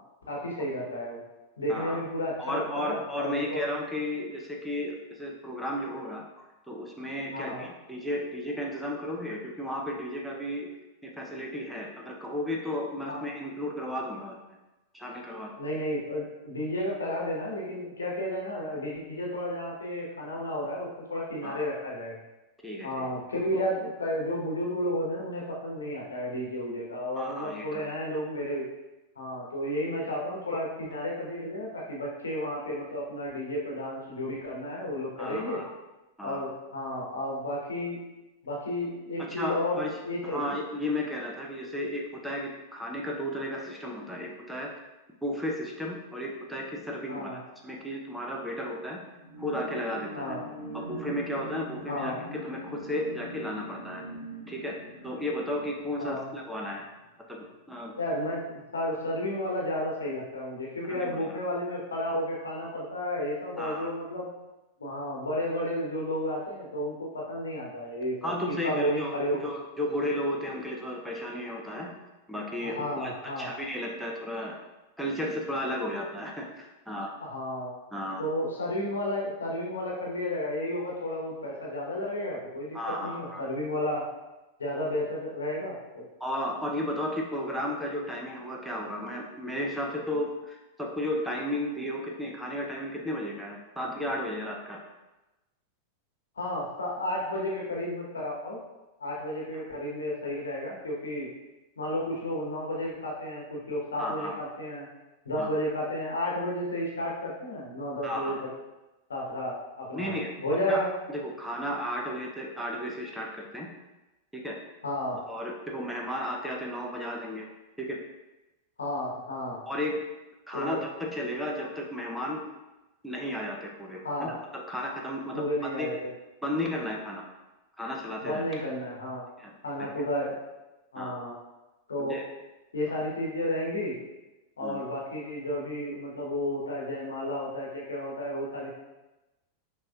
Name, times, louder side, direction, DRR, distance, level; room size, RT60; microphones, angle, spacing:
voice 1, 0.3-1.2 1.6-3.6 7.3-7.7 13.1-13.2 15.6-22.2 22.8-28.6 29.2-35.6 36.2-38.0 38.4-40.6 47.1-47.4 50.1-50.4 51.9-52.2 56.0-56.3 58.0-64.3 64.8-69.4 72.6-73.5 77.2-77.7 78.2-84.0 84.6-86.1 96.4-98.6 99.0-101.3 101.8-104.9 105.2-108.4 109.1-110.1 110.4-110.9 114.8-115.2 118.8-119.6 120.5-120.8 124.0-124.4 125.3-126.1 128.2-129.2 129.6-130.4 130.9-131.3 131.9-132.2 132.7-133.9 134.6-138.7, left 1 dB, 70° left, -2 dB, 1.0 m, -32 dB
voice 2, 2.4-10.7 11.0-14.4 14.9-15.5 21.4-21.6 22.6-23.1 27.2-27.9 35.2-35.7 36.2-36.4 39.2-40.0 40.2-44.7 45.2-47.3 47.6-49.0 49.4-50.3 50.7-54.0 54.5-54.7 55.0-56.8 57.3-57.9 60.9-61.3 63.6-63.9 68.2-69.2 69.4-71.9 72.3-74.6 75.0-77.1 77.9-78.2 82.7-83.4 86.2-94.8 104.0-104.3 105.4-105.5 108.0-108.4 109.9-110.3 110.7-110.8 111.1-113.7 114.3-114.6 115.3-117.5 117.8-118.0 119.7-120.0 120.5-122.4 123.0-125.9 126.4-127.2 127.8-128.4 129.4-129.5 129.8-129.9 130.9-131.2 132.0-132.2 134.6-134.8, left 1 dB, ahead, -1 dB, 0.6 m, -34 dB
sound 1, 49.1-56.9 57.4-57.5, equal, 85° right, 0.8 m, -43 dB
6.0 x 2.9 x 2.3 m, 1.0 s
figure-of-eight pair, 90°, 0 cm